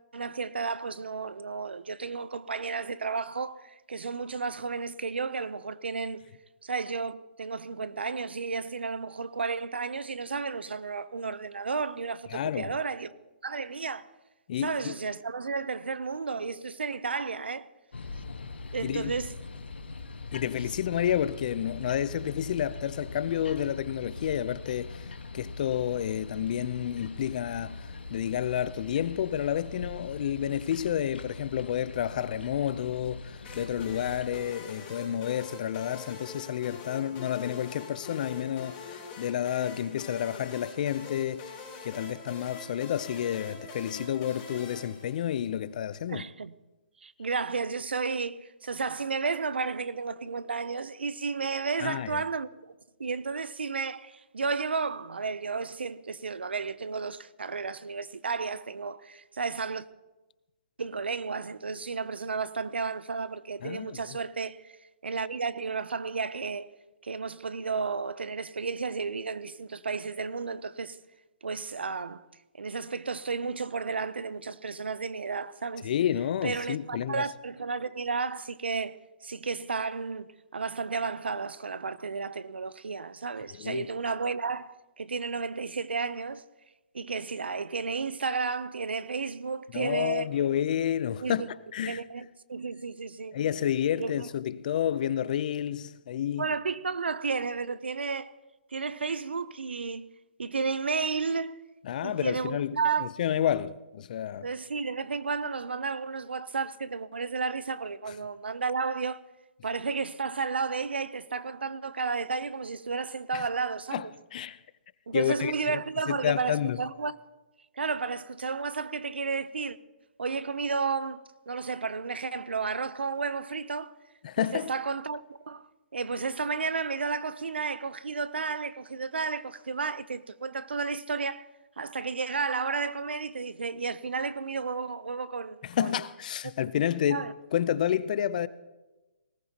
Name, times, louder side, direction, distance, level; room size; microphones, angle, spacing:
voice 1, 0.1-6.2 6.6-13.2 13.4-14.1 14.6-17.7 18.7-19.3 46.1-46.5 47.0-52.5 53.0-59.8 60.8-64.7 65.0-66.7 67.0-71.0 71.4-72.2 72.5-75.9 76.4-79.0 79.2-86.4 86.9-90.3 91.2-91.5 91.8-93.4 94.0-94.3 96.4-98.3 98.7-100.1 100.4-101.6 102.0-103.1 104.4-109.2 109.6-114.1 115.1-117.2 117.8-119.8 120.2-123.9 124.4-131.5 131.8-135.9 136.4-136.5 137.1-137.3, right 4 dB, 85° right, 0.7 m, -32 dB
voice 2, 12.3-12.7 14.5-14.9 18.8-19.1 20.3-25.1 25.3-41.5 41.8-46.3 51.8-52.2 63.6-64.2 75.8-77.2 83.5-83.9 89.7-91.4 91.7-92.0 93.3-96.5 101.8-104.5 113.3-113.5 113.9-114.1 114.3-114.6 115.1-115.8 116.1-116.8 124.2-124.7 135.6-138.5, left 10 dB, 50° left, 0.6 m, -30 dB
sound 1, 17.9-34.4, left 3 dB, 80° left, 1.4 m, -42 dB
sound 2, 33.4-45.6, left 4 dB, 25° left, 4.1 m, -44 dB
19.5 x 18.5 x 2.9 m
hypercardioid pair, 140°, 6 cm